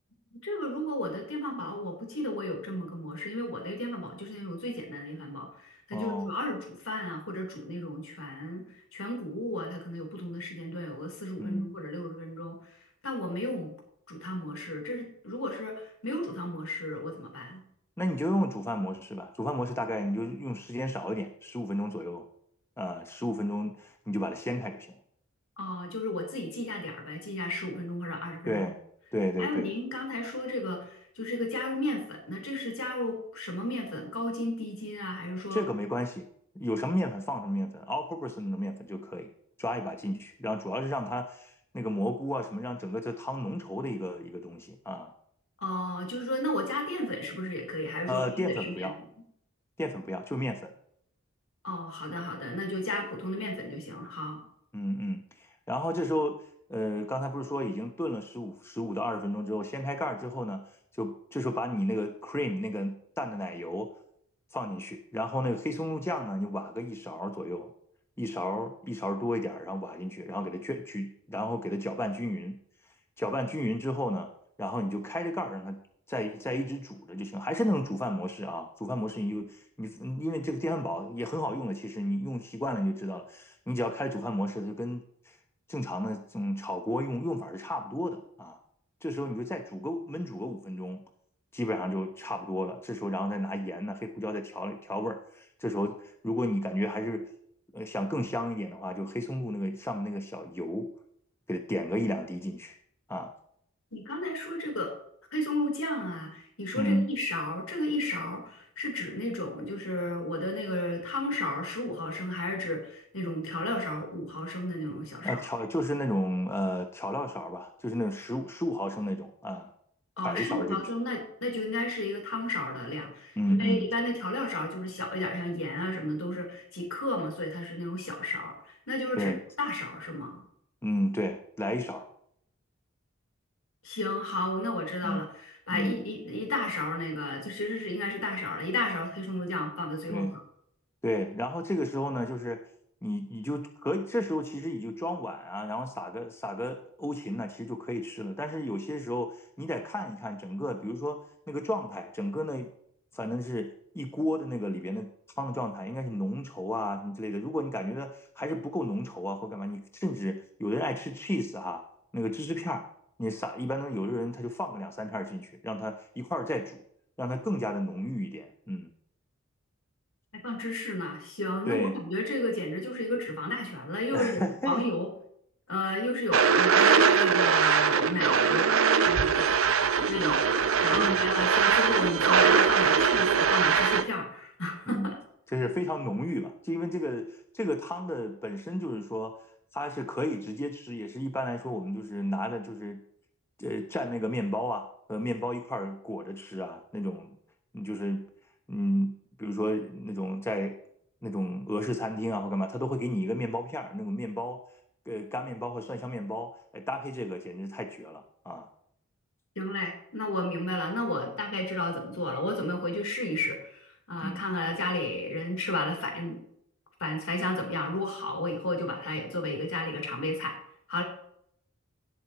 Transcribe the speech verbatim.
这个如果我的电饭煲，我不记得我有这么个模式，因为我的电饭煲就是那种最简单的电饭煲，它就主哦。要是煮饭啊，或者煮那种全全谷物啊，它可能有不同的时间段，有个四十五分钟或嗯。者六十分钟。但我没有煮汤模式，这是如果是没有煮汤模式，我怎么办？那你就用煮饭模式吧，煮饭模式大概你就用时间少一点，十五分钟左右，呃，十五分钟你就把它掀开就行。哦，就是我自己记下点儿呗，记下十五分钟或者二十分钟。对对对还有对。您刚才说这个，就是这个加入面粉，那这是加入什么面粉？高筋、低筋啊，还是这个说没关系，有什么面粉放什么面粉，all-purpose 的面粉就可以抓一把进去，然后主要是让它那个蘑菇啊什么，让整个这汤浓稠的一个一个东西啊。哦，就是说，那我加淀粉是不是也可以？还是说呃，淀必须得是粉不要，面粉？淀粉不要，就面粉。哦，好的好的，那就加普通的面粉就行。好，嗯嗯。然后这时候，呃，刚才不是说已经炖了十五十五到二十分钟之后，掀开盖儿之后呢，就这时候把你那个 cream 那个淡的奶油放进去，然后那个黑松露酱呢，你挖个一勺左右，一勺一勺多一点然后挖进去，然后给它卷去，然后给它搅拌均匀。搅拌均匀之后呢，然后你就开着盖儿让它再再一直煮着就行，还是那种煮饭模式啊。煮饭模式你就你因为这个电饭煲也很好用的，其实你用习惯了你就知道了。你只要开煮饭模式，就跟正常的这种炒锅用用法是差不多的啊。这时候你就再煮个焖煮个五分钟，基本上就差不多了。这时候然后再拿盐呢、黑胡椒再调调味儿。这时候如果你感觉还是呃想更香一点的话，就黑松露那个上面那个小油，给它点个一两滴进去啊。你刚才说这个黑松露酱啊，你说这个一嗯。勺儿，这个一勺儿是指那种就是我的那个汤勺十五毫升，还是指那种调料勺五毫升的那种小勺呃，儿？调就是那种呃调料勺吧，就是那种十五十五毫升那种啊，哦，百十五毫升，那那就应该是一个汤勺儿的量，因为一嗯嗯。般的调料勺儿就是小一点儿，像盐啊什么的都是几克嘛，所以它是那种小勺儿，那就是指对。大勺儿是吗？嗯对，来一勺。行，好，那我知道了，嗯把一嗯。一一大勺儿那个，就其实是应该是大勺儿了，一大勺儿黑松露酱放在最后对放。对。然后这个时候呢，就是你你就可以，这时候其实你就装碗啊，然后撒个撒个欧芹呢，其实就可以吃了。但是有些时候你得看一看整个，比如说那个状态，整个呢，反正是一锅的那个里边的汤的状态，应该是浓稠啊什么之类的。如果你感觉到还是不够浓稠啊，或干嘛，你甚至有的人爱吃 cheese 哈，那个芝士片儿，你撒一般都有的人他就放个两三片进去，让它一块儿再煮，让它更加的浓郁一点。嗯。还放芝士呢，行，那我感对。觉这个简直就是一个脂肪大全了，又是有黄油，呃，又是有油加那个奶油，呃，对，然后还要像最后你说的要放点 cheese，放点芝士片儿，嗯，就是非常浓郁吧，就因为这个这个汤的本身就是说它是可以直接吃，也是一般来说我们就是拿着就是呃蘸那个面包啊，和面包一块儿裹着吃啊那种，你就是嗯，比如说那种在那种俄式餐厅啊或干嘛，他都会给你一个面包片儿，那种面包呃干面包或蒜香面包，哎搭配这个简直太绝了啊。行嘞，那我明白了，那我大概知道怎么做了，我准备回去试一试，啊、嗯。看看家里人吃完了反应反反响怎么样，如果好，我以后就把它也作为一个家里的常备菜。好，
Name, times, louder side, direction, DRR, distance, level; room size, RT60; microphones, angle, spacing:
voice 1, 0.3-8.7 8.9-12.6 13.0-13.7 14.1-17.6 25.6-28.7 29.4-35.6 45.6-48.9 51.6-54.4 103.9-104.9 105.3-115.4 120.2-123.3 123.6-128.6 128.9-130.4 133.8-140.4 170.3-175.1 175.7-178.7 179.0-179.4 180.0-185.2 209.6-213.8 214.1-216.4 217.0-220.6 220.9-221.0, left 1 dB, 85° left, 2 dB, 3.8 m, -33 dB
voice 2, 5.9-6.3 11.4-11.8 18.0-22.2 22.8-24.9 28.5-28.8 29.1-29.7 35.5-36.3 36.5-39.3 39.6-45.1 48.1-49.0 49.8-50.7 54.7-56.4 56.7-60.6 61.0-63.9 64.5-67.7 68.2-72.6 73.2-74.3 74.6-75.8 76.1-85.4 85.7-88.6 89.0-91.0 91.5-97.2 97.7-100.9 101.5-102.8 103.1-103.3 106.8-107.1 115.2-119.7 120.2-120.9 123.4-123.9 129.2-129.4 130.8-132.0 135.0-135.2 135.7-136.0 140.1-140.4 141.0-142.6 143.0-151.2 151.5-152.7 153.1-155.1 155.4-161.8 162.1-162.8 163.2-166.8 167.2-168.9 171.7-172.0 174.1-174.8 180.9-181.2 184.9-185.1 185.5-189.3 189.7-193.0 193.6-197.4 197.7-198.2 198.7-200.7 201.2-204.6 205.1-208.7 214.2-214.5, left 1 dB, 10° left, 5 dB, 0.9 m, -33 dB
sound 1, 176.3-184.0, right 6 dB, 85° right, 0.8 m, -22 dB
17.5 x 7.8 x 3.0 m, 0.68 s
head